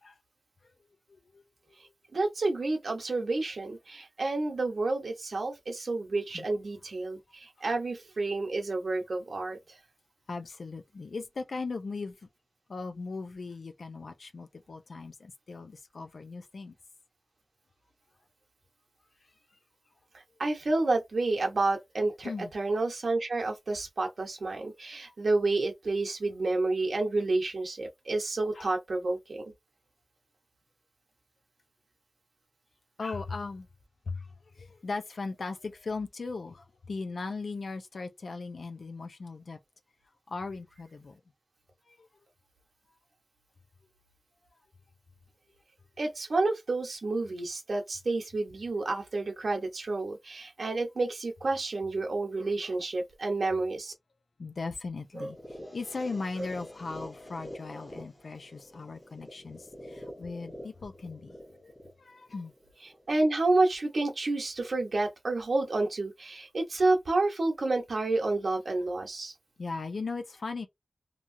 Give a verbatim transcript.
That's a great observation. And the world itself is so rich and detailed. Every frame is a work of art. Absolutely. It's the kind of move, of movie you can watch multiple times and still discover new things. I feel that way about Enter- Eternal Sunshine of the Spotless Mind. The way it plays with memory and relationship is so thought provoking. Oh, um, that's fantastic film too. The non-linear storytelling and the emotional depth are incredible. It's one of those movies that stays with you after the credits roll, and it makes you question your own relationship and memories. Definitely. It's a reminder of how fragile and precious our connections with people can be. And how much we can choose to forget or hold on to. It's a powerful commentary on love and loss. Yeah, you know, it's funny.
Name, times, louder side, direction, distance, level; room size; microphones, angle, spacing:
voice 1, 1.1-1.4 6.3-6.5 10.3-12.3 12.7-16.8 22.2-22.5 28.5-28.7 33.0-33.7 34.1-39.6 40.3-41.2 41.9-42.1 54.4-61.7 62.0-62.5 69.6-70.7, left 4 dB, 85° left, 0.5 m, -38 dB
voice 2, 1.8-9.8 20.1-29.4 46.0-53.9 55.1-55.3 56.4-56.5 63.1-69.3, right 2 dB, 75° right, 1.0 m, -30 dB
sound 1, 55.2-63.2, left 1 dB, 25° left, 1.0 m, -46 dB
3.0 x 2.4 x 2.6 m
wide cardioid pair, 85°, 0 cm